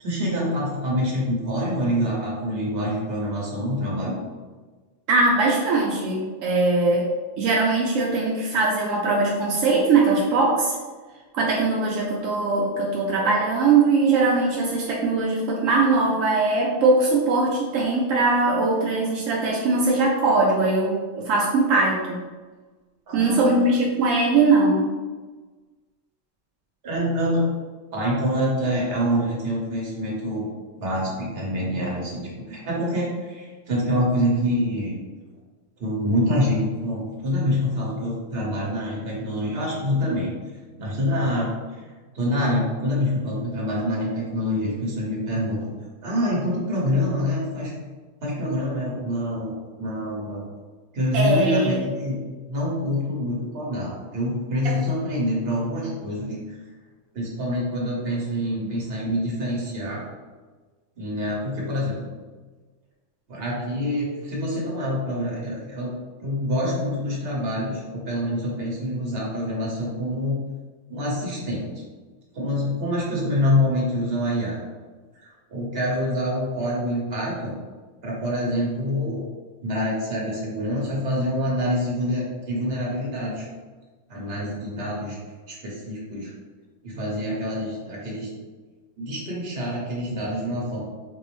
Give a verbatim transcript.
Tu chega a, a mexer com código, a lidar com linguagem de programação no trabalho? Ah, bastante. É, geralmente eu tenho que fazer uma prova de conceito, naquelas P O Cs, com a tecnologia que eu tô, que eu tô trabalhando, e geralmente essas tecnologias, quanto mais nova é, pouco suporte tem para outras estratégias que não seja código. Aí eu, eu faço com Python. Não sou muito Ah, mexer com R, não. é, não, não. Python até é um, eu tenho um conhecimento básico, intermediário, assim, tipo. É porque, tanto que é uma coisa que então, muita gente, bom, toda vez que eu falo que eu trabalho na área de tecnologia, eu acho que tu também, mas toda, toda área, toda vez que eu falo que eu trabalho na área de tecnologia, as pessoas me perguntam, ah, então tu programa, né? Tu faz, faz programa? Eu, não, não, não. Eu É, genuinamente não curto muito codar. Eu preciso aprender para algumas coisas, principalmente quando eu penso em pensar em me diferenciar, e, né? Porque, por exemplo, aqui, se você não é um programa, eu, eu gosto muito dos trabalhos, ou pelo menos eu penso em usar a programação como um assistente, como, as- como as pessoas normalmente usam a I A. Ou quero usar o código em Python para, por exemplo, na área de cibersegurança, fazer uma análise de vulner- de vulnerabilidades, análise de dados específicos e fazer aquelas, aqueles, destrinchar aqueles dados de uma forma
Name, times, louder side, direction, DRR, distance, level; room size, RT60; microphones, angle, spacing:
voice 1, 0.0-4.2 23.1-23.6 26.8-27.4 27.9-30.5 30.8-35.0 35.8-40.3 40.8-41.5 42.1-45.7 46.0-47.7 48.2-49.5 49.8-50.5 50.9-56.6 57.1-60.0 61.0-62.1 63.3-65.9 66.2-70.4 70.9-71.6 72.3-74.6 75.2-77.6 78.0-79.2 79.6-83.5 84.1-85.2 85.5-86.3 86.8-88.3 89.0-90.8, equal, 50° right, -5 dB, 1.2 m, -26 dB
voice 2, 5.1-7.1 7.4-10.8 11.3-22.2 23.1-24.9 51.1-51.9 54.6-54.8 56.3-56.4 58.6-58.7, right 3 dB, 80° right, -3 dB, 0.9 m, -21 dB
4.3 x 2.0 x 3.0 m, 1.3 s
omnidirectional pair, 1.3 m